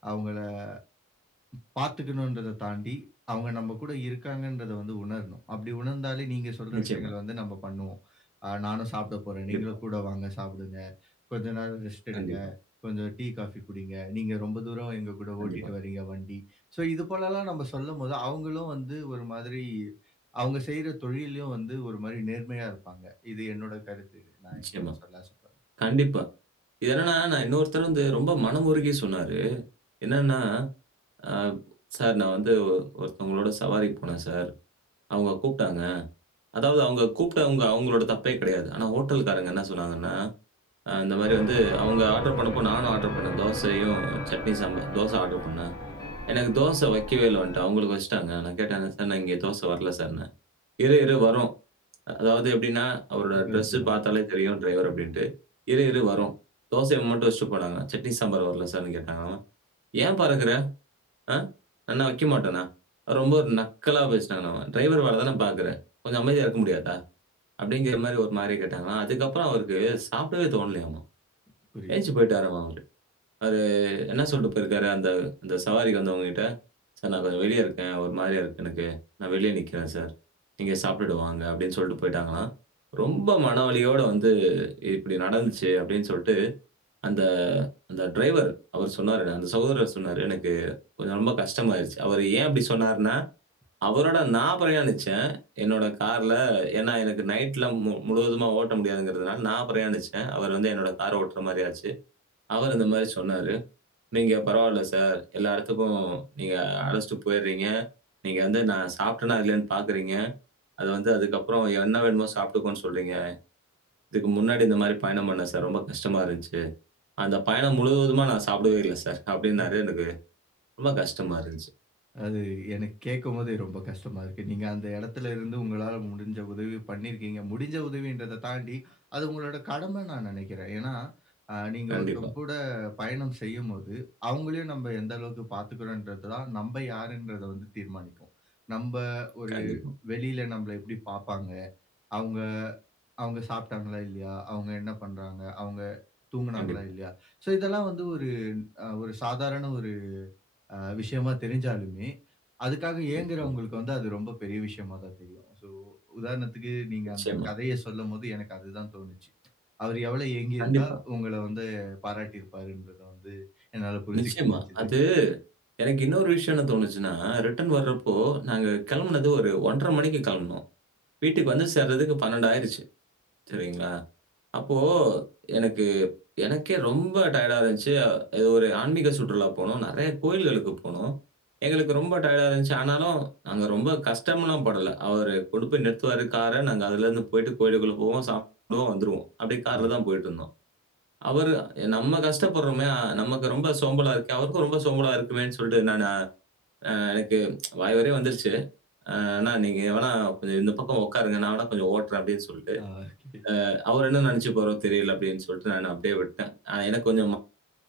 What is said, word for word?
அவங்கள பார்த்துக்கணுன்றத தாண்டி, அவங்க நம்ம கூட இருக்காங்கன்றத வந்து உணரணும். அப்படி உணர்ந்தாலே நீங்க சொல்ற நிச்சயமா. விஷயங்கள வந்து நம்ம பண்ணுவோம். அ நானும் சாப்பிட போறேன். கண்டிப்பா, நீங்களும் கூட வாங்க சாப்பிடுங்க. கொஞ்ச நேரம் ரெஸ்ட் எடுங்க. கண்டிப்பா, கொஞ்சம் டீ, காஃபி குடிங்க. நீங்க ரொம்ப தூரம் எங்க கூட கண்டிப்பா, ஓட்டிட்டு வரீங்க வண்டி. ஸோ இது போலலாம் நம்ம சொல்லும்போது, அவங்களும் வந்து ஒரு மாதிரி அவங்க செய்ற தொழில்லயும் வந்து ஒரு மாரி நேர்மையா இருப்பாங்க. இது என்னோட கருத்து. நான் நிச்சயமா. என்கிட்ட சொல்ல ஆசைப்படுறேன். கண்டிப்பா. இது என்னன்னா, நான் இன்னொருத்தர் வந்து ரொம்ப மனமுருகி சொன்னாரு. என்னன்னா, அ "சார் நான் வந்து ஒ- ஒருத்தவங்களோட சவாரி போனேன் சார். அவங்க கூப்ட்டாங்க. அதாவது அவங்க கூப்ட்டவங்க அவங்களோட தப்பே கிடையாது. ஆனா ஹோட்டல்காரங்க என்ன சொன்னாங்கன்னா, அ இந்த மாரி வந்து அவங்க ஆர்டர் பண்ணப்போ நானும் ஆர்டர் பண்ணேன். தோசையும், சட்னி சாம்பார். தோசை ஆர்டர் பண்ணேன். எனக்கு தோசை வைக்கவே இல்ல வந்துட்டு. அவங்களுக்கு வச்சுட்டாங்க. நான் கேட்டேன், "சார் நான் இங்க தோசை வரல சார்ன்னேன்." "இரு, இரு வரும்." அதாவது எப்படின்னா, அவரோட ட்ரெஸ் புரியுதுங்க. பார்த்தாலே தெரியும் டிரைவர் அப்படின்ட்டு. "இரு, இரு வரும்." தோசைய மட்டும் வச்சுட்டு போனாங்க. "சட்னி சாம்பார் வரல சார்ன்னு" கேட்டாங்களாம். "ஏன் பறக்குற? ஆ? நான் என்ன வைக்க மாட்டேனா?" ரொம்ப ஒரு நக்கலா பேசினாங்களாம். "டிரைவர் வேல தானே பார்க்குற. கொஞ்சம் அமைதியா இருக்க முடியாதா?" அப்படிங்கிற மாரி ஒரு மாரி கேட்டாங்களாம். அதுக்கப்புறம் அவருக்கு சாப்பிடவே தோணலையாமா. புரியுது. எந்திச்சு போயிட்டாராமா அவரு. அவரு என்ன சொல்லிட்டு போயிருக்காரு, அந்த அந்த சவாரிக்கு வந்தவங்ககிட்ட, "சார் நான் கொஞ்சம் வெளிய இருக்கேன். ஒரு மாரியா இருக்கு எனக்கு. நான் வெளிய நிக்கிறேன் சார். நீங்க சாப்பிட்டுட்டு வாங்க." அப்படின்னு சொல்லிட்டு போயிட்டாங்களாம். ரொம்ப மனவலியோட வந்து, "இப்படி நடந்துச்சு." அப்படின்னு சொல்ட்டு, அந்த அந்த டிரைவர் அவர் சொன்னாரு, அந்த சகோதரர் சொன்னாரு, "எனக்கு கொஞ்சம் ரொம்ப கஷ்டமாயிருச்சு." அவரு ஏன் அப்படி சொன்னாருன்னா, அவரோட நான் பிரயாணிச்சேன். என்னோட கார்ல. ஏன்னா எனக்கு நைட்ல மு முழுவதுமா ஓட்ட முடியாதுங்கிறதுனால நான் பிரயாணிச்சேன். அவர் வந்து என்னோட கார ஓட்டுற மாரி ஆச்சு. அவர் இந்த மாரி சொன்னாரு. "நீங்க பரவால்ல சார். எல்லா இடத்துக்கும் நீங்க அழைச்சுட்டு போயிர்றீங்க. நீங்க வந்து நான் சாப்பிட்டேனா இல்லையான்னு பார்க்குறீங்க. அது வந்து அதுக்கப்புறம் என்ன வேணுமோ சாப்பிட்டுக்கோன்னு சொல்றீங்க. இதுக்கு முன்னாடி இந்த மாரி பயணம் பண்ணேன் சார். ரொம்ப கஷ்டமா இருந்துச்சு. அந்த பயணம் முழுவதுமா நான் சாப்பிடவே இல்ல சார்." அப்டின்னாரு. எனக்கு ரொம்ப கஷ்டமா இருந்துச்சு. அது எனக்கு கேட்கும்போதே ரொம்ப கஷ்டமா இருக்கு. நீங்க அந்த இடத்துல இருந்து உங்களால முடிஞ்ச உதவி பண்ணியிருக்கீங்க. முடிஞ்ச உதவின்றத தாண்டி, அது உங்களோட கடமைன்னு நான் நினைக்கிறேன். ஏன்னா, அ நீங்க கண்டிப்பா, ஒருத்தவங்க கூட பயணம் செய்யும்போது, அவங்களையும் நம்ம எந்த அளவுக்கு பார்த்துக்கிறோன்றது தான் நம்ப யாருன்றத வந்து தீர்மானிக்கும். நம்ப ஒரு கண்டிப்பா, வெளியில நம்மள எப்படி பார்ப்பாங்க? அவங்க அவங்க சாப்பிட்டாங்களா இல்லையா? அவங்க என்ன பண்றாங்க? அவங்க தூங்குனாங்களா கண்டிப்பா, இல்லையா? ஸோ இதெல்லாம் வந்து ஒரு அ ஒரு சாதாரண ஒரு அ விஷயமா தெரிஞ்சாலுமே, அதுக்காக நிச்சயமா, ஏங்குறவங்களுக்கு வந்து அது ரொம்ப பெரிய விஷயமா தான் தெரியும். ஸோ உதாரணத்துக்கு நீங்க அந்த நிச்சயமா. கதைய சொல்லும்போது எனக்கு அதுதான் தோணுச்சு. அவரு எவ்வளோ ஏங்கியிருந்தா கண்டிப்பா. உங்கள வந்து பாராட்டியிருப்பாருன்றத வந்து என்னால புரிஞ்சுக்க நிச்சயமா. முடிஞ்சது. அது எனக்கு இன்னொரு விஷயம் என்ன தோணுச்சுன்னா, ரிட்டர்ன் வர்றப்போ நாங்க கிளம்புனது ஒரு ஒன்றரை மணிக்கு கிளம்புனோம். வீட்டுக்கு வந்து சேர்றதுக்கு பன்னிரண்டு ஆயிருச்சு. சரிங்களா? அப்போ எனக்கு எனக்கே ரொம்ப டயர்டா இருந்துச்சு. ஏதோ ஒரு ஆன்மீக சுற்றுலா போனோம். நெறைய கோயில்களுக்கு போனோம். எங்களுக்கு ரொம்ப டயர்டா இருந்துச்சு. ஆனாலும் நாங்க ரொம்ப கஷ்டம்லாம் படல. அவரு கொண்டு போய் நிறுத்துவாரு கார. நாங்க அதுலருந்து போயிட்டு கோயிலுக்குள்ள போவோம், சாப்பிடுவோம், வந்துருவோம். அப்படியே கார்ல புரியுது. தான் போயிட்டுருந்தோம். அவரு நம்ம கஷ்டப்படுறோமே, நமக்கு ரொம்ப சோம்பலா இருக்கு. அவருக்கும் ரொம்ப சோம்பலா இருக்குமேன்னு சொல்லிட்டு நானு அ எனக்கு வாய் வரைய வந்துருச்சு. அ "அண்ணா நீங்க வேணா கொஞ்சம் இந்த பக்கம் உட்காருங்க. நான் வேணா கொஞ்சம் ஓட்டுறேன்" அப்படின்னு சொல்லிட்டு. ஆ ஓகே. அவர் என்ன நெனச்சுப்பாரோ தெரியல அப்படின்னு சொல்லிட்டு நான் அப்படியே விட்டேன். அ எனக்கு கொஞ்சம்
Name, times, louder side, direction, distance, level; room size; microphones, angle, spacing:
voice 1, 0.0-0.8 1.8-8.0 8.4-10.9 11.3-12.5 12.8-16.4 16.7-19.9 20.3-25.2 53.5-54.0 71.7-72.0 119.6-119.8 122.1-131.1 131.5-138.1 138.7-141.7 142.1-142.8 143.2-146.0 146.3-150.3 150.7-152.2 152.6-159.3 159.8-163.4 163.7-164.9 189.7-189.9 202.8-203.4, equal, 5° right, 0.4 m, -34 dB
voice 2, 6.7-7.1 9.5-9.6 12.1-12.4 15.4-15.6 24.5-24.9 25.8-26.3 26.8-29.6 30.0-30.7 31.2-31.6 32.0-34.5 35.1-36.0 36.5-40.3 40.9-45.7 46.3-50.3 50.8-51.5 52.1-55.3 55.7-56.3 56.7-59.4 59.9-60.7 61.3-61.5 61.9-62.7 63.1-65.8 66.0-67.0 67.6-71.0 71.9-72.7 73.4-76.6 77.0-80.1 80.6-82.5 82.9-86.5 87.0-93.2 93.8-102.0 102.5-103.6 104.1-107.8 108.2-110.3 110.8-113.4 114.1-116.7 117.2-120.2 120.8-121.7 131.9-132.2 139.5-139.8 146.6-146.8 153.4-153.5 157.3-157.5 160.6-161.0 164.1-165.4 165.8-170.6 171.2-172.8 173.5-174.0 174.5-176.1 176.4-181.1 181.6-188.4 188.7-190.4 191.2-196.3 196.8-198.6 199.1-202.8 203.4-207.4, right 3 dB, 65° right, 0.6 m, -25 dB
sound 1, 41.2-47.6, left 1 dB, 20° left, 0.7 m, -34 dB
2.4 x 2.0 x 2.5 m
head